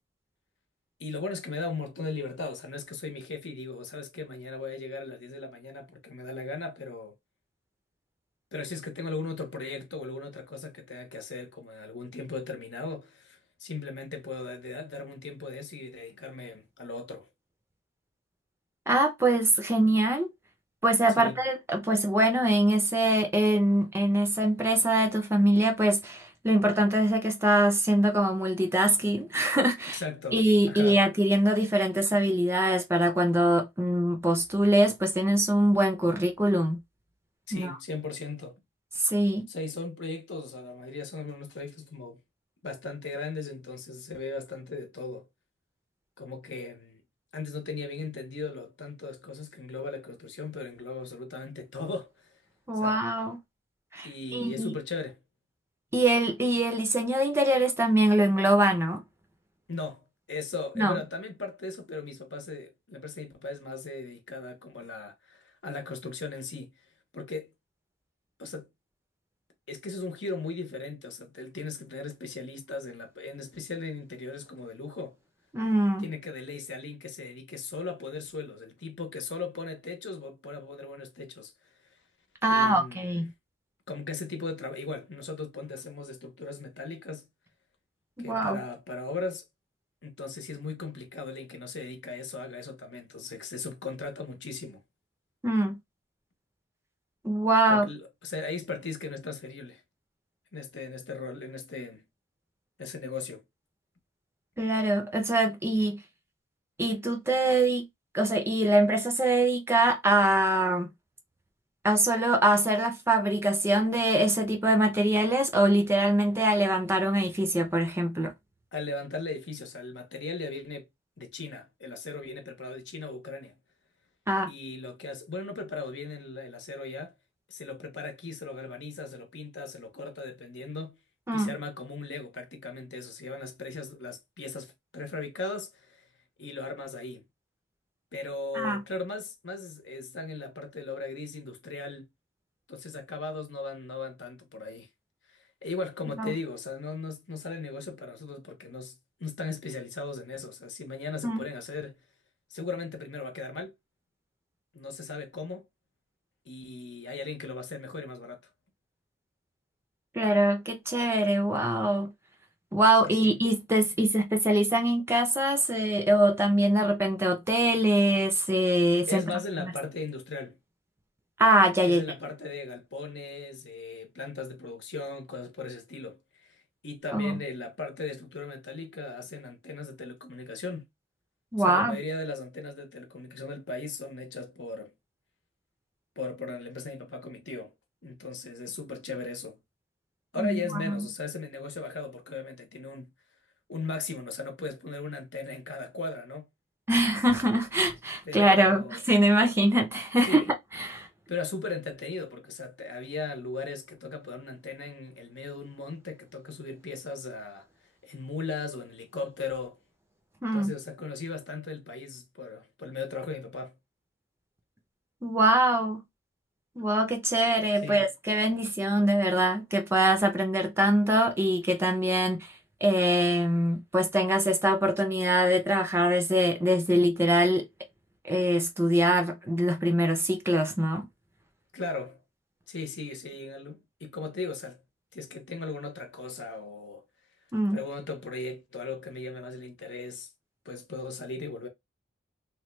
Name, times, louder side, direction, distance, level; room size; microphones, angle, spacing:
voice 1, 1.0-7.1 8.5-17.3 21.2-21.4 29.9-30.4 30.7-31.0 37.5-38.5 39.5-42.2 42.6-45.3 46.2-47.0 47.3-52.1 52.7-53.0 54.0-55.2 59.7-66.7 67.1-67.5 68.4-68.7 69.7-75.2 76.0-81.5 82.5-83.2 83.9-87.3 88.2-89.4 90.0-94.8 97.7-99.8 100.5-102.0 102.8-103.4 118.7-120.8 121.2-123.5 124.5-127.1 127.5-131.0 131.3-136.0 136.4-137.2 138.1-142.1 142.7-144.9 145.6-151.9 152.5-153.7 154.7-155.7 156.4-158.4 163.0-163.4 169.1-170.6 171.8-176.2 176.5-180.9 181.6-184.9 186.2-187.7 188.0-189.6 190.3-193.1 193.7-196.5 198.2-199.0 200.3-200.4 201.3-207.6 208.0-209.8 210.5-213.7 217.8-218.0 231.7-232.2 232.7-234.8 235.1-237.0 237.7-240.3 240.6-241.7, left 4 dB, 70° left, 0.9 m, -37 dB
voice 2, 18.9-20.3 20.8-30.0 30.3-36.8 37.5-37.7 39.0-39.5 52.7-53.4 53.9-54.7 55.9-59.0 60.8-61.0 75.5-76.0 82.4-83.3 88.2-88.6 95.4-95.8 97.2-97.9 104.6-106.0 106.8-107.9 108.1-110.9 111.8-118.3 124.3-124.5 131.3-131.5 138.5-138.8 146.2-146.3 151.2-151.4 160.1-162.1 162.7-169.7 171.4-172.0 177.1-177.4 181.5-182.0 190.4-190.6 190.8-191.1 196.9-200.4 200.7-201.1 210.4-210.7 215.2-216.0 216.8-222.5 222.8-227.6 228.2-231.1 237.5-237.8, right 1 dB, 15° right, 0.5 m, -24 dB
3.1 x 2.3 x 3.1 m
head